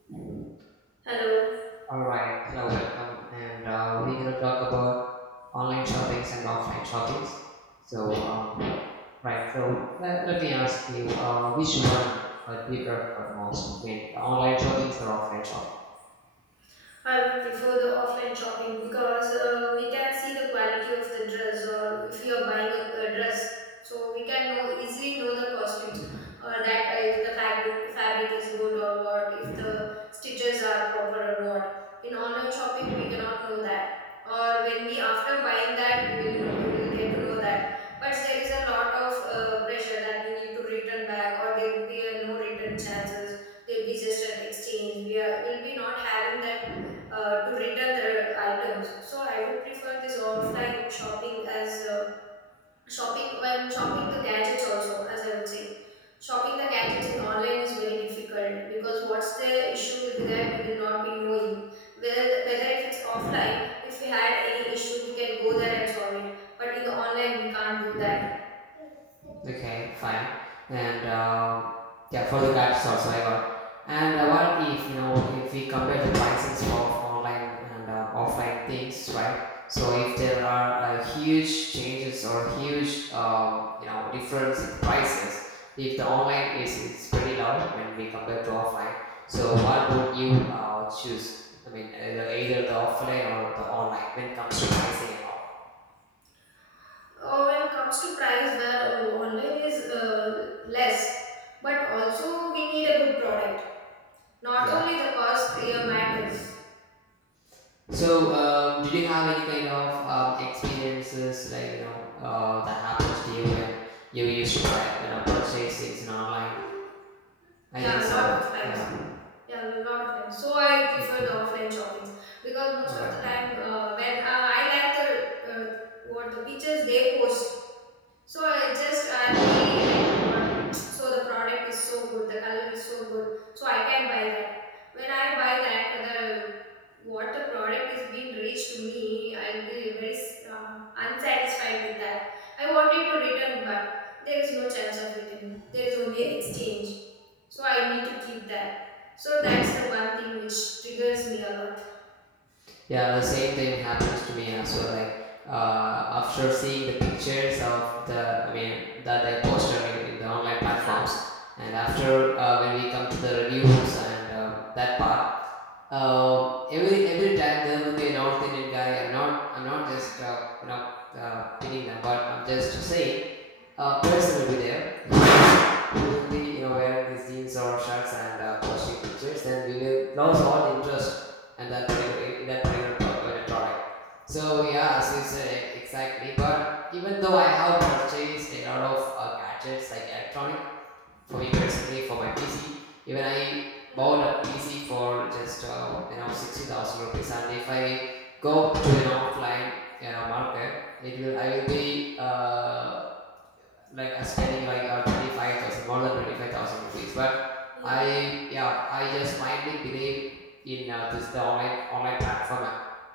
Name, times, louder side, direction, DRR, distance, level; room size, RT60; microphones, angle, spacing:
voice 1, 0.1-0.5 1.9-4.9 5.5-7.3 7.9-8.7 9.2-15.6 25.9-26.3 29.4-29.8 32.8-33.2 36.0-37.6 42.6-43.1 46.7-47.1 50.3-50.7 53.8-54.2 56.8-57.3 60.2-60.6 63.1-63.5 65.5-65.8 67.9-68.3 69.2-70.3 70.7-71.6 72.1-79.3 79.7-88.9 89.3-91.3 91.6-95.4 104.6-104.8 105.7-106.4 107.9-116.6 117.7-118.3 118.6-119.2 121.2-121.3 122.9-123.4 129.3-130.9 146.2-146.6 149.4-149.7 152.9-161.1 161.6-165.2 165.9-170.8 171.1-173.2 173.8-175.6 175.9-181.1 181.6-183.7 184.3-186.6 186.9-190.5 191.3-192.7 193.1-193.6 193.9-198.0 198.4-199.7 200.0-203.1 203.9-207.3 207.8-210.2 210.6-212.7, right 1 dB, 20° right, -8 dB, 0.3 m, -27 dB
voice 2, 1.0-1.5 16.8-23.5 23.9-29.9 30.2-31.7 32.0-33.9 34.2-43.3 43.7-46.6 47.1-52.1 52.9-55.6 56.2-66.2 66.6-68.2 68.7-68.9 69.2-69.4 77.6-77.7 78.9-79.0 96.7-101.1 101.6-103.6 104.4-106.5 115.1-115.3 116.5-117.0 117.8-118.8 119.5-125.7 126.0-127.4 128.3-130.4 130.9-133.3 133.6-134.5 134.9-136.5 137.0-143.9 144.2-146.9 147.6-148.7 149.2-151.7 160.8-161.1 169.9-170.1 179.2-179.3 184.8-185.1 193.9-194.0 206.7-207.1 207.8-208.0, equal, 65° right, -6 dB, 0.7 m, -28 dB
2.4 x 2.1 x 2.7 m, 1.4 s
head